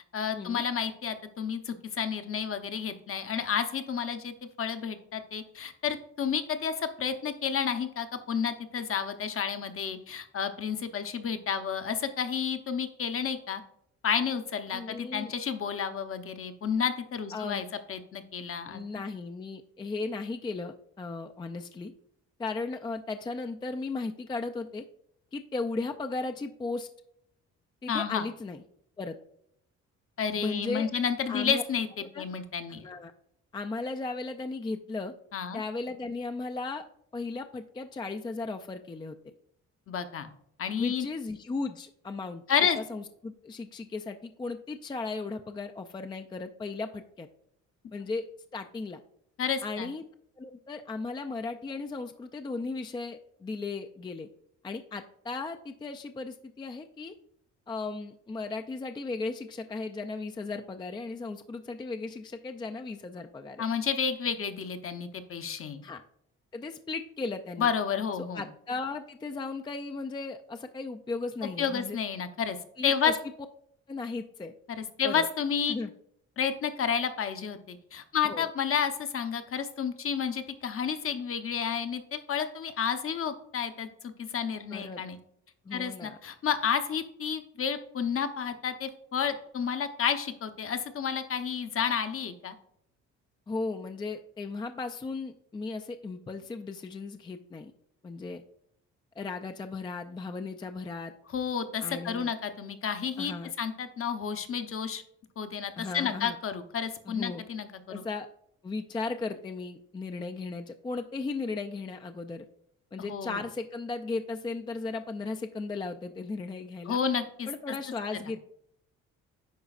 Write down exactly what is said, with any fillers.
अ, हं, हं. तुम्हाला माहिती आहे आता तुम्ही चुकीचा निर्णय वगैरे घेतलाय आणि आजही तुम्हाला जे ते फळं भेटतात ते. तर तुम्ही कधी असा प्रयत्न केला नाही का, का पुन्हा तिथं जावं त्या शाळेमध्ये अ, प्रिन्सिपलशी भेटावं, असं काही तुम्ही केलं नाही का? पाय नाही उचलला, कधी मी त्यांच्याशी बोलावं वगैरे, पुन्हा तिथं रुजू अ, व्हायचा प्रयत्न केला असं? नाही, मी हे नाही केलं अ, हॉनेस्टली. कारण अ, त्याच्यानंतर मी माहिती काढत होते, की तेवढ्या पगाराची पोस्ट तिथे हां, हां. आलीच नाही परत. अरे, म्हणजे म्हणजे नंतर दिलेच नाही ते आम्हाला पेमेंट त्यांनी. हां, आम्हाला ज्यावेळेला त्यांनी घेतलं, हां, त्यावेळेला त्यांनी आम्हाला पहिल्या फटक्यात चाळीस हजार ऑफर केले होते. बघा व्हिच आणि इस ह्यूज अमाउंट. एका खरंच संस्कृत शिक्षिकेसाठी कोणतीच शाळा एवढा पगार ऑफर नाही करत पहिल्या फटक्यात. म्हणजे स्टार्टिंगला. खरंच ना. आणि त्याच्यानंतर आम्हाला मराठी आणि संस्कृत हे दोन्ही विषय दिले गेले. आणि आत्ता तिथे अशी परिस्थिती आहे, की अं, मराठीसाठी वेगळे शिक्षक आहेत ज्यांना वीस हजार पगार आहे आणि संस्कृतसाठी वेगळे शिक्षक आहेत ज्यांना वीस हजार पगार आहे. हां, म्हणजे वेगवेगळे दिले त्यांनी ते पैसे. हां. तर ते स्प्लिट केलं त्यांनी. बरोबर. हो, सो हो. आता तिथे जाऊन काही म्हणजे असा काही उपयोगच नाहीये. उपयोगच म्हणजे नाही ना खरंच. ती तेव्हाच तशी पोस्ट नाहीच आहे खरंच परत. तेव्हाच तुम्ही प्रयत्न करायला पाहिजे होते. मग आता हो. मला असं सांगा, खरंच तुमची म्हणजे ती कहाणीच एक वेगळी आहे आणि ते फळ तुम्ही आजही भोगताय त्या चुकीचा निर्णय खरंच. एकाने. हो खरंच ना. ना. मग आज ही ती वेळ पुन्हा पाहता ते फळ तुम्हाला काय शिकवते, असं तुम्हाला काही जाण आली आहे का? हो, म्हणजे तेव्हापासून मी असे इम्पल्सिव्ह डिसिजन्स घेत नाही. म्हणजे रागाच्या भरात, भावनेच्या भरात हो, तसं करू आणि नका तुम्ही. काहीही ते हां. सांगतात ना, होश में जोश खो देना, तसं हां, हां, नका हां. करू. खरंच पुन्हा हो. कधी नका करू. तसा विचार करते मी निर्णय घेण्याच्या कोणतेही निर्णय घेण्या अगोदर. म्हणजे चार हो. सेकंदात घेत असेन, तर जरा पंधरा सेकंद लावते ते निर्णय घ्यायला. हो, नक्कीच पण थोडा तसंच श्वास करा. घेते.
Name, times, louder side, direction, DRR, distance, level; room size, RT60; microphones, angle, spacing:
voice 1, 0.1-13.6 14.0-18.8 27.9-28.3 30.2-32.9 35.3-35.6 39.9-40.3 40.6-41.1 42.5-42.8 49.4-49.9 63.6-65.8 67.6-68.4 71.6-72.6 72.8-73.1 74.7-75.8 76.4-85.2 85.7-92.5 101.3-105.0 105.4-108.0 113.1-113.4 116.9-117.5, left 7 dB, 45° left, 8 dB, 0.8 m, -31 dB
voice 2, 14.7-15.3 17.3-17.6 18.7-21.9 22.4-24.8 25.3-26.9 27.8-28.6 29.0-29.1 30.4-30.9 31.3-31.6 32.1-32.3 32.8-33.1 33.5-35.1 35.5-36.8 37.1-39.3 40.8-42.4 42.9-47.3 47.9-48.3 48.5-49.0 49.6-50.0 50.4-54.3 54.6-57.1 57.7-63.6 65.8-66.0 66.5-67.7 68.3-72.0 72.8-73.2 73.9-74.5 75.0-75.2 75.7-75.9 78.2-78.5 84.7-85.0 85.7-86.2 93.5-97.7 98.0-98.4 99.2-101.1 101.8-102.3 103.2-103.5 105.8-106.4 107.1-107.4 107.9-108.3 108.6-112.4 112.9-117.0 117.5-118.4, left 3 dB, 15° left, 6 dB, 0.3 m, -36 dB
10.5 x 3.9 x 2.4 m, 0.72 s
cardioid pair, 90°, 30 cm